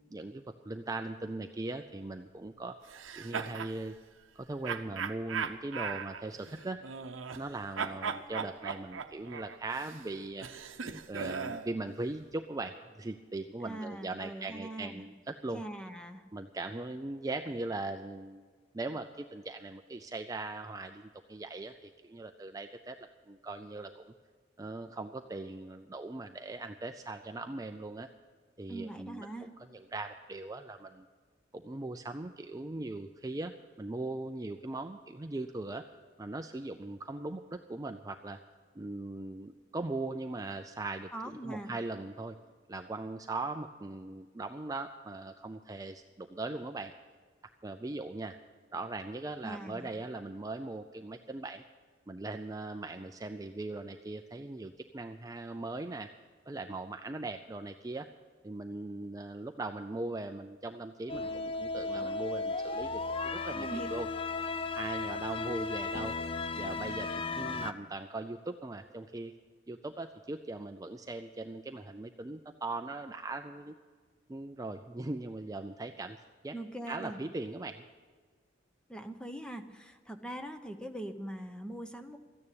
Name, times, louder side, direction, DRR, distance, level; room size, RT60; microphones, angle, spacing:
voice 1, 0.1-2.8 3.2-4.0 4.3-6.8 7.4-10.5 10.8-15.6 16.3-18.5 18.7-23.0 23.3-24.1 24.6-28.1 28.6-31.1 31.5-33.5 33.8-35.9 36.2-38.4 38.8-42.4 42.7-46.9 47.6-48.4 48.7-51.6 52.1-56.1 56.5-58.1 58.4-64.1 64.8-66.2 66.6-67.1 67.4-69.3 69.7-73.7 74.3-76.2 76.4-76.5 76.9-77.8, right 2 dB, 20° right, 6 dB, 0.4 m, -39 dB
sound 1, 2.9-3.8 4.6-7.5 7.8-11.7, right 6 dB, 90° right, 0.8 m, -38 dB
voice 2, 13.6-15.1 15.5-16.2 28.7-29.5 41.1-41.7 49.4-49.9 63.5-63.9 76.5-77.2 78.9-82.2, right 1 dB, 5° left, 7 dB, 0.8 m, -41 dB
sound 2, 61.1-67.7, left 3 dB, 30° left, 0.6 m, -35 dB
14.0 x 9.6 x 8.6 m, 1.5 s
head